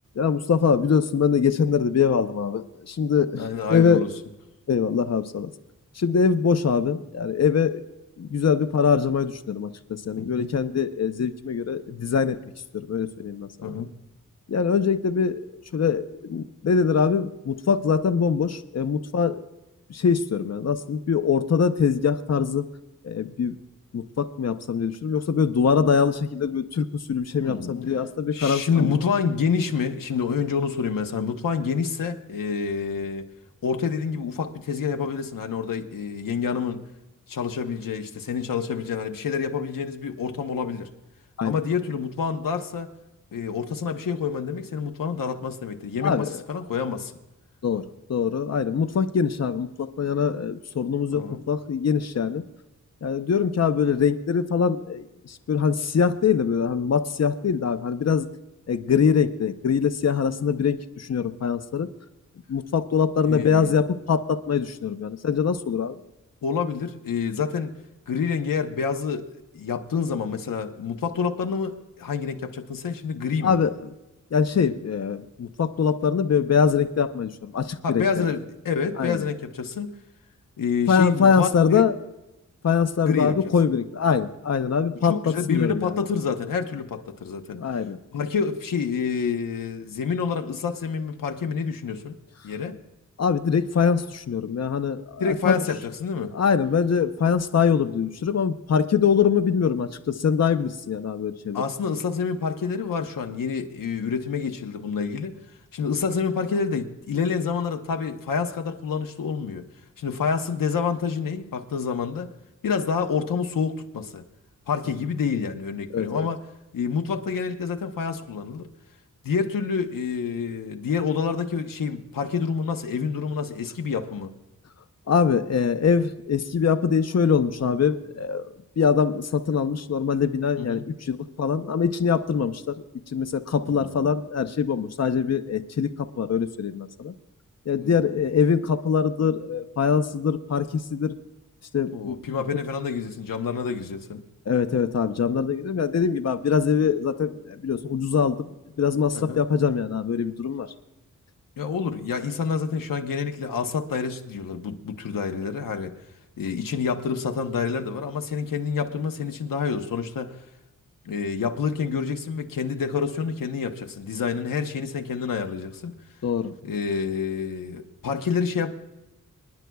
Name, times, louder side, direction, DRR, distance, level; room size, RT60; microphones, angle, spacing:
voice 1, 0.2-4.0 4.7-5.5 6.0-7.8 8.2-12.4 12.7-13.7 14.5-15.4 15.7-19.4 19.9-22.7 23.0-23.5 23.9-29.0 41.4-41.5 46.0-46.4 47.6-52.4 53.0-58.3 58.7-61.9 62.5-66.0 73.4-73.7 74.3-78.3 79.0-79.3 80.9-82.0 82.6-86.1 87.5-88.0 93.2-95.6 96.3-101.6 115.9-116.3 125.1-137.1 137.7-141.2 141.7-142.2 144.5-150.7 166.2-166.5, left 6 dB, 50° left, 10 dB, 0.7 m, -23 dB
voice 2, 3.3-4.1 10.2-10.5 13.6-13.9 27.4-27.8 28.3-33.2 33.6-36.8 37.3-40.9 41.4-42.9 43.3-47.1 51.1-51.4 63.2-63.8 66.4-67.7 68.1-69.2 69.5-73.6 77.8-79.9 80.6-81.8 83.1-83.4 85.1-87.6 88.1-92.1 92.4-92.8 95.2-96.3 101.5-105.3 105.7-109.7 110.0-112.3 112.6-114.2 114.7-116.4 116.7-118.7 119.2-124.3 130.6-130.8 133.6-134.1 137.8-138.1 141.9-144.2 149.1-149.4 151.6-155.9 156.4-160.4 161.0-165.9 166.6-168.7, left 6 dB, 85° left, 4 dB, 1.0 m, -28 dB
26.0 x 10.5 x 2.3 m, 0.98 s
wide cardioid pair, 170°, 32 cm